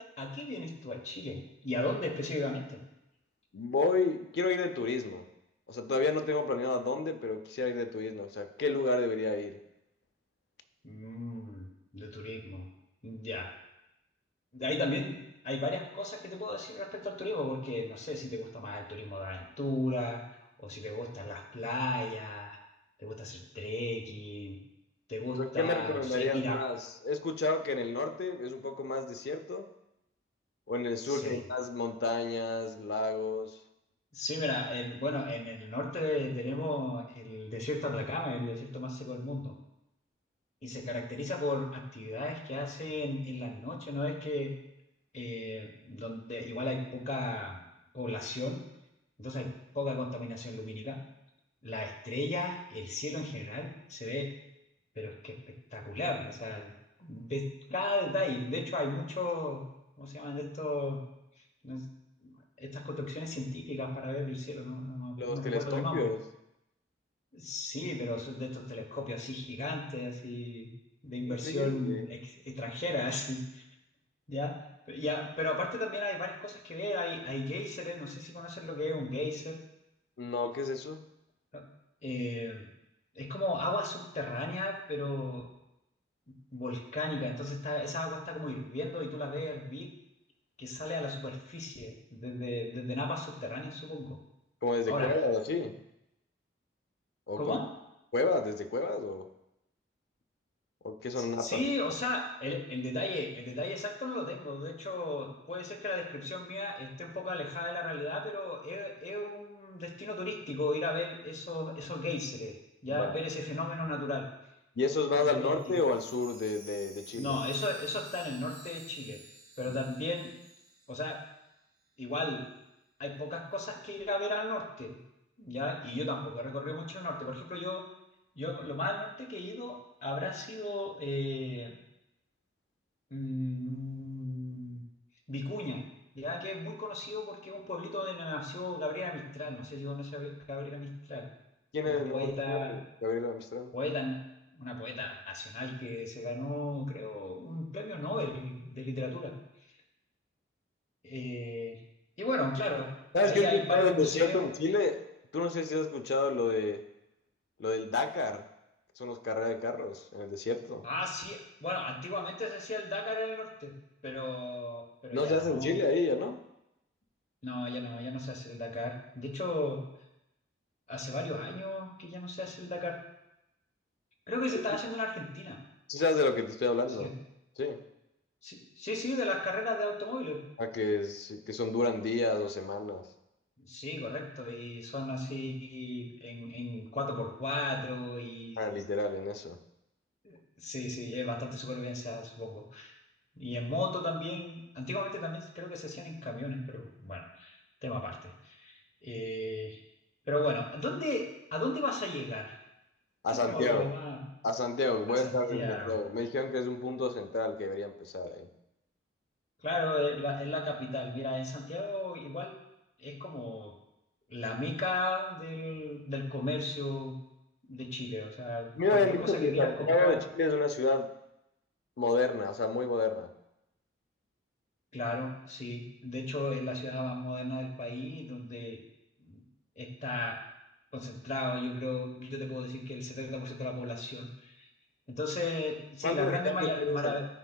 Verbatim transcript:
¿A qué vienes tú a Chile? ¿Y a dónde específicamente? Voy, quiero ir de turismo. O sea, todavía no tengo planeado a dónde, pero quisiera ir de turismo. O sea, ¿qué lugar debería ir? Mm, de turismo. Ya. De ahí también hay varias cosas que te puedo decir respecto al turismo, porque no sé si te gusta más el turismo de aventura, o si te gustan las playas, te gusta hacer trekking, te O sea, ¿qué me gusta, no sé, recomendarías ir a... más? He escuchado que en el norte es un poco más desierto, o en el sur que hay Sí. más montañas, lagos. Sí, mira, en- bueno, en el norte tenemos el desierto de Atacama, el desierto más seco del mundo. Y se caracteriza por actividades que hacen en las noches, ¿no? Es que eh, donde igual hay poca población, entonces hay poca contaminación lumínica. Las estrellas, el cielo en general, se ve, pero es que espectacular, o sea, ves cada detalle. De hecho, hay muchos, ¿cómo se llaman estos? No sé, estas construcciones científicas para ver el cielo, no, no, no Los no recuerdo el nombre. telescopios. Sí, pero son de estos telescopios así gigantes, así de inversión Increíble. ex- extranjera, así, ¿ya? Ya, pero aparte también hay varias cosas que ver, hay, hay géiseres, no sé si conocen lo que es un geyser. No, ¿qué es eso? ¿No? Eh, es como agua subterránea, pero volcánica, entonces está, esa agua está como hirviendo y tú la ves hervir que sale a la superficie, desde, desde napas subterráneas, supongo. ¿Como desde Ahora, cuevas, así? ¿O como ¿cómo? cuevas, desde cuevas? ¿O, o qué son napas? Sí, o sea, el, el detalle, el detalle exacto no lo tengo. De hecho, puede ser que la descripción mía esté un poco alejada de la realidad, pero es, es un destino turístico ir a ver esos, esos géiseres, ya ver Va. ese fenómeno natural. ¿Y eso es más al norte o al Y, sur de, de- de Chile? no, eso, eso está en el norte de Chile, pero también, o sea, igual hay pocas cosas que ir a ver al norte, ¿ya? Y yo tampoco he recorrido mucho el norte. Por ejemplo, yo, yo lo más al norte que he ido habrá sido eh, mm, Vicuña, ¿ya? Que es muy conocido porque es un pueblito donde nació Gabriela Mistral. No sé si conoces a Gabriela Mistral, ¿Quién es? una No poeta, conozco Gabriela Mistral. poeta, una poeta nacional que se ganó, creo, un premio Nobel de literatura. Eh, y bueno, claro, ¿Sabes qué he ahí hay escuchado del varios desierto en museos. Chile? Tú no sé si has escuchado lo de lo del Dakar, que son los carreras de carros en el desierto. Ah, sí, bueno, antiguamente se hacía el Dakar en el norte, pero, pero No se ya hace en Chile no. ahí, ¿ya no? No, ya no, ya no se hace el Dakar. De hecho, hace varios años que ya no se hace el Dakar. Creo que se está haciendo en Argentina. Sí sabes de lo que te estoy Sí, hablando. Sí. sí, sí, sí, de las carreras de automóviles. A que, es- que son duran días o semanas. Sí, correcto. Y son así en, en cuatro por cuatro Ah, y... literal, en eso. Sí, sí, es bastante supervivencia, supongo. Y en moto también. Antiguamente también creo que se hacían en camiones, pero bueno, tema aparte. Eh, pero bueno, ¿dónde, ¿a dónde vas a llegar? A Eso es lo Santiago. más... A Santiago, A voy a estar en Santiago. Santiago. Me dijeron que es un punto central que debería empezar ahí. Claro, es la, es la capital. Mira, en Santiago igual es como la meca del, del comercio de Chile. O sea, Mira, me han cualquier dicho cosa que que quieras Santiago de comprar, Chile es una ciudad moderna, o sea, muy moderna. claro, sí. De hecho, es la ciudad más moderna del país, donde está concentrado, yo creo, yo te puedo decir que el setenta por ciento de la población. Entonces, sí, ¿Cuántos las grandes habitantes maya- tiene maravillas. Santiago?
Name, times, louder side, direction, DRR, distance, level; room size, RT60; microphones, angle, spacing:
voice 1, 0.0-2.8 10.8-11.7 11.9-12.7 13.0-13.5 14.5-15.2 15.4-20.2 20.6-22.6 23.0-24.6 25.1-26.6 31.0-31.4 34.1-39.5 40.6-44.5 45.1-47.6 47.9-48.6 49.2-51.0 51.6-54.3 54.9-56.7 57.0-59.6 60.0-61.0 61.6-61.9 62.2-66.1 67.3-70.7 71.0-73.6 74.3-74.5 74.9-79.6 81.5-81.6 82.0-82.7 83.1-85.5 86.3-89.9 90.6-94.2 94.9-95.1 97.4-97.6 101.2-112.5 112.8-114.3 115.1-115.8 117.1-119.2 119.6-120.3 120.9-121.2 122.0-122.4 123.0-125.0 125.4-127.8 128.4-131.7 133.1-134.8 135.3-135.8 136.1-141.3 141.8-142.8 143.7-144.2 144.5-149.3 151.0-151.8 152.2-152.9 153.2-154.5 160.8-163.7 164.0-165.7 167.4-169.8 170.9-173.0 174.3-175.6 177.0-177.1 178.4-180.4 183.6-188.6 190.2-193.0 193.4-198.7 199.0-199.8 200.3-201.2 201.5-202.6 203.4-204.3 205.2-205.9 209.6-212.5 213.0-213.7 214.3-217.2 217.7-220.2 224.9-228.8 229.2-229.4 229.8-230.4 230.9-234.7 235.1-237.2, left 2 dB, 40° left, 1 dB, 0.9 m, -35 dB
voice 2, 3.5-5.2 5.7-9.6 25.4-26.8 27.0-29.7 30.7-33.5 65.2-66.2 71.3-72.0 80.2-81.0 94.6-95.7 97.3-97.6 98.1-99.2 100.8-101.6 112.9-113.1 114.8-117.4 119.7-119.8 141.7-143.7 153.1-155.0 155.3-156.8 157.6-158.4 159.0-160.8 165.1-166.4 175.9-177.1 177.6-177.8 180.6-183.0 188.6-189.6 203.2-203.9 204.4-208.5 218.8-221.1 222.0-223.3 236.0-237.1, left 3 dB, 65° left, 8 dB, 0.4 m, -30 dB
Chime, 115.5-121.5 121.8-121.9 122.4-122.5, right 2 dB, 35° right, 1.8 m, -53 dB
11.5 x 4.4 x 2.2 m, 0.86 s
head